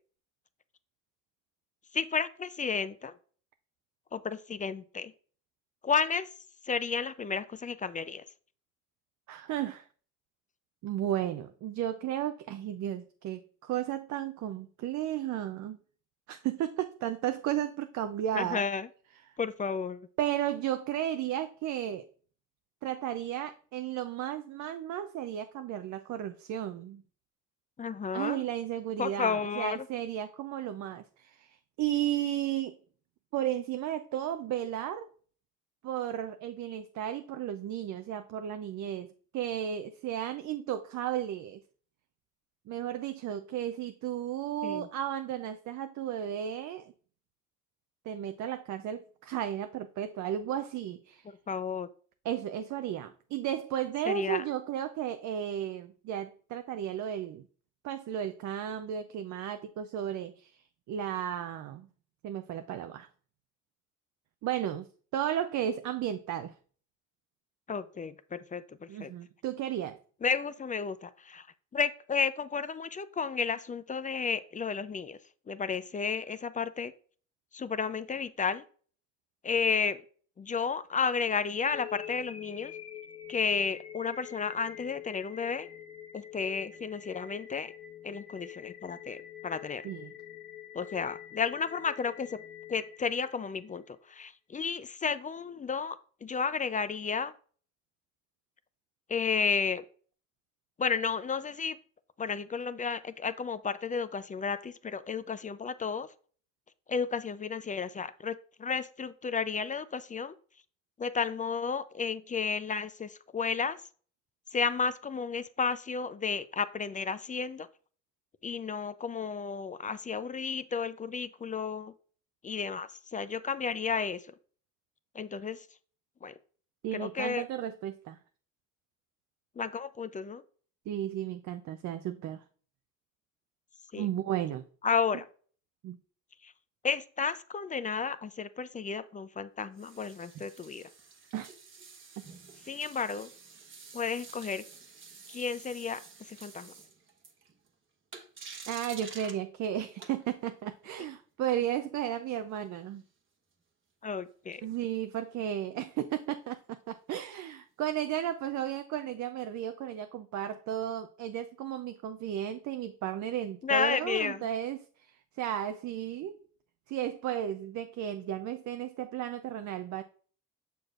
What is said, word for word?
Si fueras presidenta o presidente, ¿cuáles serían las primeras cosas que cambiarías? Bueno, yo creo que, ay Dios, qué cosa tan compleja. Tantas cosas por cambiar. Ajá, por favor. Pero yo creería que trataría en lo más, más, más sería cambiar la corrupción. Ay, Ajá, la por inseguridad, o sea, favor. sería como lo más. Y por encima de todo, velar por el bienestar y por los niños, o sea, por la niñez, que sean intocables. Mejor dicho, que si tú Sí. abandonaste a tu bebé, te meto a la cárcel cadena perpetua, algo así. Por favor. Eso, eso haría. Y después de eso, Sería, yo creo que eh, ya trataría lo del, pues, lo del cambio climático, sobre la, se me fue la palabra. Bueno, todo lo que es ambiental. ok, perfecto, perfecto. Ujú. ¿Tú qué harías? Me gusta, me gusta. Re- eh, concuerdo mucho con el asunto de lo de los niños. Me parece esa parte supremamente vital. Eh, yo agregaría a la parte de los niños que una persona antes de tener un bebé esté financieramente en las condiciones para, te- para tenerlo. Sí. O sea, de alguna forma creo que, se- que sería como mi punto. Y segundo, yo agregaría, eh, bueno, no, no sé si, bueno, aquí en Colombia hay hay como partes de educación gratis, pero educación para todos, educación financiera, o sea, re- reestructuraría la educación de tal modo en que las escuelas sean más como un espacio de aprender haciendo y no como así aburridito el currículo y demás. O sea, yo cambiaría eso. Entonces, bueno, Sí, me creo encanta tu que respuesta. van como puntos, ¿no? Sí, sí, me encanta, o sea, súper. Sí. Bueno, Ahora, estás condenada a ser perseguida por un fantasma por el resto de tu vida. Sin embargo, puedes escoger quién sería ese fantasma. ah, yo creería que podría escoger a mi hermana. Ok. Sí, porque con ella la paso bien, con ella me río, con ella comparto. Ella es como mi confidente y mi partner en Nada de todo. miedo. Entonces, o sea, sí, sí después de que ya no esté en este plano terrenal, va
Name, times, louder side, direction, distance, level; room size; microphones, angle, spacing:
voice 1, 1.9-3.1 4.1-5.1 5.8-6.3 6.7-8.2 18.3-18.9 19.4-20.0 27.8-28.4 29.0-29.8 44.6-44.9 51.5-51.9 54.1-54.4 67.7-68.6 69.0-69.1 70.2-71.4 71.7-75.2 75.5-76.9 77.5-78.6 79.4-80.0 80.4-82.7 83.3-85.7 86.1-87.7 88.0-89.2 89.4-89.8 90.7-92.4 92.7-97.3 99.1-99.8 100.8-101.8 102.2-106.1 106.9-110.3 111.0-113.8 114.5-117.7 118.4-121.9 122.4-124.2 125.1-125.6 126.2-126.3 126.9-127.4 129.6-130.4 133.9-134.1 134.8-135.2 136.4-136.5 136.8-140.8 142.7-143.3 143.9-144.6 145.3-146.0 146.3-146.7 154.0-154.6 163.6-164.4, left 5 dB, 25° left, 0.4 m, -32 dB
voice 2, 9.3-9.9 10.8-15.8 16.3-18.6 20.2-22.0 22.8-27.0 28.1-32.8 33.3-35.1 35.8-41.6 42.7-46.9 48.1-51.2 52.2-57.4 57.8-60.5 60.9-61.9 62.2-63.1 64.4-66.5 68.9-70.0 89.8-90.1 126.8-128.2 130.9-132.4 133.9-134.6 135.8-136.0 141.3-141.5 148.7-153.0 154.6-166.4 166.9-170.0, right 11 dB, 70° right, 0.5 m, -34 dB
sound 1, 81.7-93.8, left 10 dB, 50° left, 1.2 m, -46 dB
sound 2, 139.6-147.7 148.1-149.4 150.0-150.5 154.5-155.0 158.5-158.6, right 5 dB, 40° right, 1.0 m, -50 dB
6.8 x 6.2 x 2.4 m
cardioid pair, 90°, 30 cm